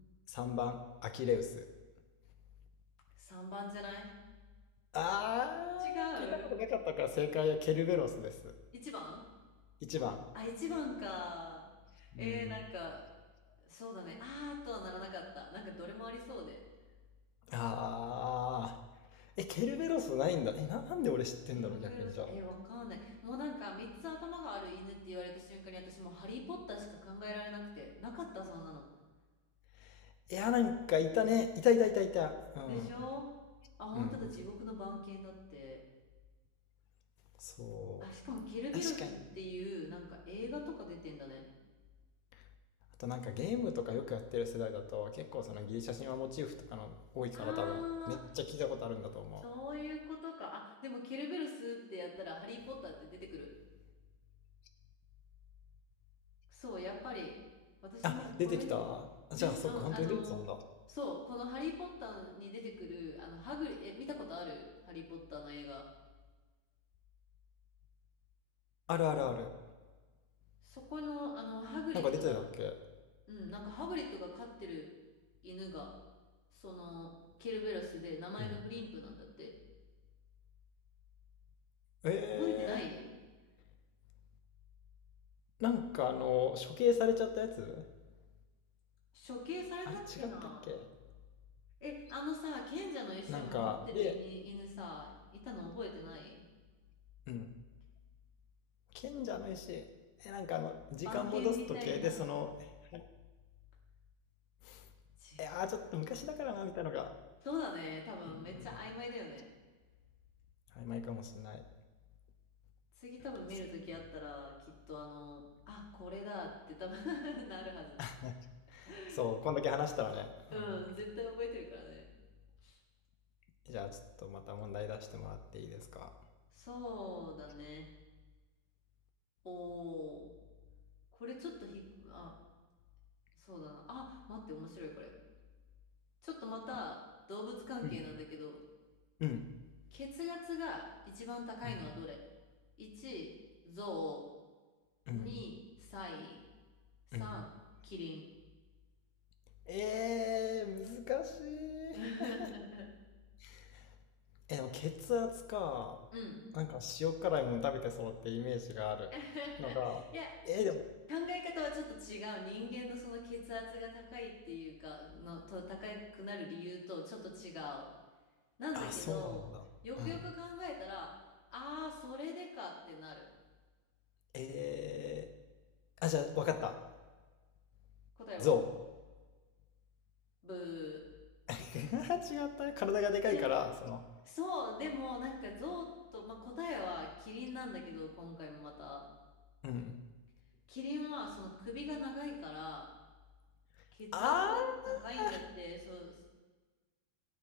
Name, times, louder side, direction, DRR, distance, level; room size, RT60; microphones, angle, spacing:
voice 1, 0.3-1.7 4.9-8.5 9.8-10.2 12.1-12.6 17.5-18.8 19.1-22.3 29.8-30.0 30.3-32.9 33.9-34.2 37.4-38.1 38.7-39.2 43.0-47.8 48.1-49.5 58.0-59.0 59.3-60.6 68.9-69.5 71.9-72.8 78.4-78.5 82.0-82.8 85.6-87.8 89.9-90.9 93.3-94.1 97.3-97.5 99.0-99.9 100.2-103.1 104.6-104.9 105.4-107.1 108.4-108.7 110.7-111.6 118.0-118.4 118.7-120.7 123.7-126.1 137.8-138.0 139.2-139.5 141.6-141.8 145.1-145.3 147.1-147.3 149.7-152.5 153.4-153.9 154.5-156.0 156.5-159.1 159.6-160.0 160.5-160.9 168.7-169.6 170.0-170.2 174.3-175.3 176.0-176.8 178.4-178.7 181.5-184.0 189.6-190.0 194.1-195.4, left 9 dB, 85° left, 8 dB, 2.8 m, -36 dB
voice 2, 3.2-4.1 5.8-6.5 8.7-9.2 10.3-13.0 13.7-16.6 21.5-28.8 32.7-33.3 33.8-35.8 38.0-41.5 47.3-48.2 49.4-53.5 56.5-57.4 57.8-58.7 59.3-60.4 60.9-65.9 70.6-72.3 73.3-74.9 75.4-75.9 76.5-77.1 77.4-79.5 82.3-83.1 89.1-90.7 91.8-96.4 101.0-102.3 105.2-105.7 106.0-106.1 107.4-109.5 113.0-118.0 118.8-119.3 120.5-122.1 122.6-122.8 126.5-127.9 129.4-130.3 131.1-132.3 133.4-135.1 136.2-137.0 137.3-138.6 139.9-142.2 142.8-143.3 143.6-144.3 145.1-146.4 147.1-147.5 147.8-148.2 152.0-152.9 156.1-156.4 159.1-160.3 161.1-167.9 168.6-169.5 169.8-171.2 171.5-173.3 178.2-178.5 180.4-181.0 183.3-183.5 184.2-189.0 190.7-192.9 193.9-194.6 195.0-196.3, left 4 dB, 45° left, -2 dB, 0.7 m, -43 dB
16.5 x 9.8 x 3.4 m, 1.3 s
omnidirectional pair, 4.5 m